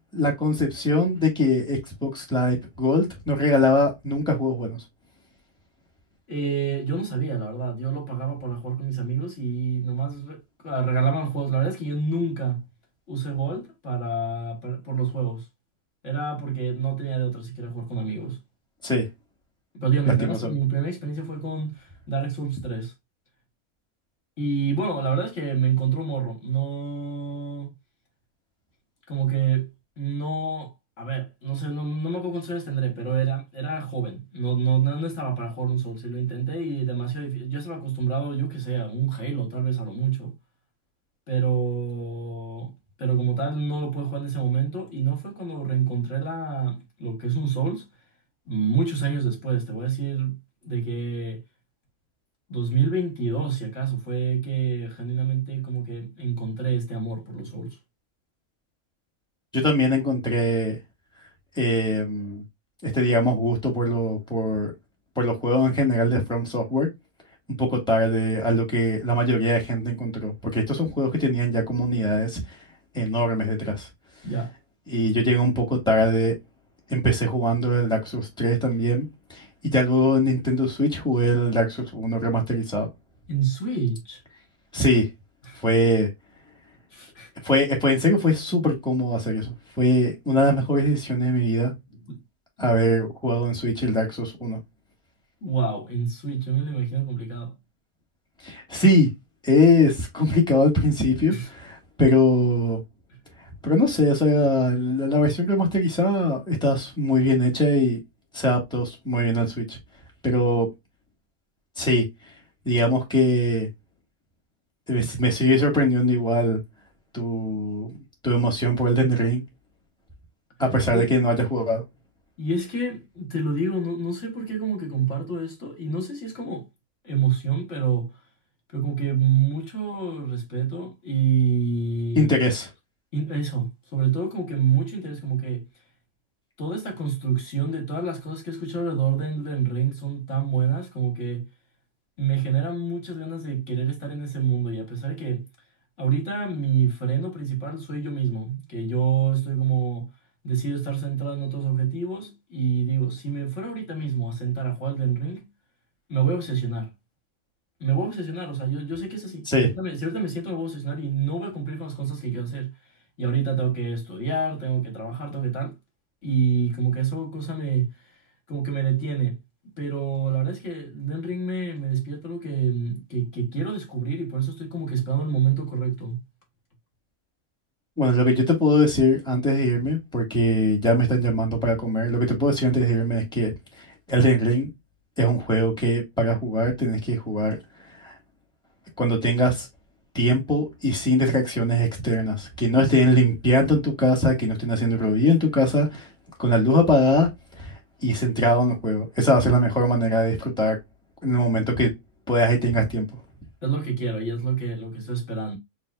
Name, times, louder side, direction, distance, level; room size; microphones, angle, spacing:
voice 1, 0.1-4.8 18.8-19.1 20.1-20.5 59.5-60.8 61.6-62.4 62.8-64.7 65.2-66.9 67.6-72.4 72.9-73.9 74.9-76.3 76.9-79.4 79.7-82.9 84.7-85.1 85.5-86.1 87.4-91.7 92.6-94.6 98.4-99.1 99.4-102.8 103.6-108.0 108.3-109.8 110.2-110.7 111.8-112.0 112.6-113.7 114.9-116.6 117.1-117.9 118.2-119.4 120.6-121.8 132.1-132.7 159.5-159.7 178.0-184.7 185.2-187.6 188.0-188.1 189.0-189.7 190.1-196.1 196.4-197.3 197.6-197.7 198.0-200.8 201.2-201.9 202.3-203.1, equal, 5° left, 1.4 m, -22 dB
voice 2, 6.3-12.6 13.1-15.5 16.0-18.4 19.7-22.9 24.4-27.7 29.1-29.7 30.0-40.3 41.3-42.7 43.0-47.9 48.5-50.4 50.6-51.4 52.5-57.8 74.2-74.5 83.3-84.2 85.4-85.6 86.9-87.3 92.0-92.2 92.6-92.7 95.4-97.5 101.3-101.5 120.9-121.1 122.4-126.7 127.0-128.1 128.7-132.3 133.1-135.6 136.6-141.5 142.2-145.5 146.0-150.1 150.4-155.5 156.1-156.9 157.8-162.7 163.2-165.8 166.2-168.1 168.5-169.4 169.6-176.2 192.7-192.9 203.6-205.6, right 6 dB, 60° left, 1.5 m, -27 dB
7.2 x 2.5 x 2.3 m
omnidirectional pair, 1.5 m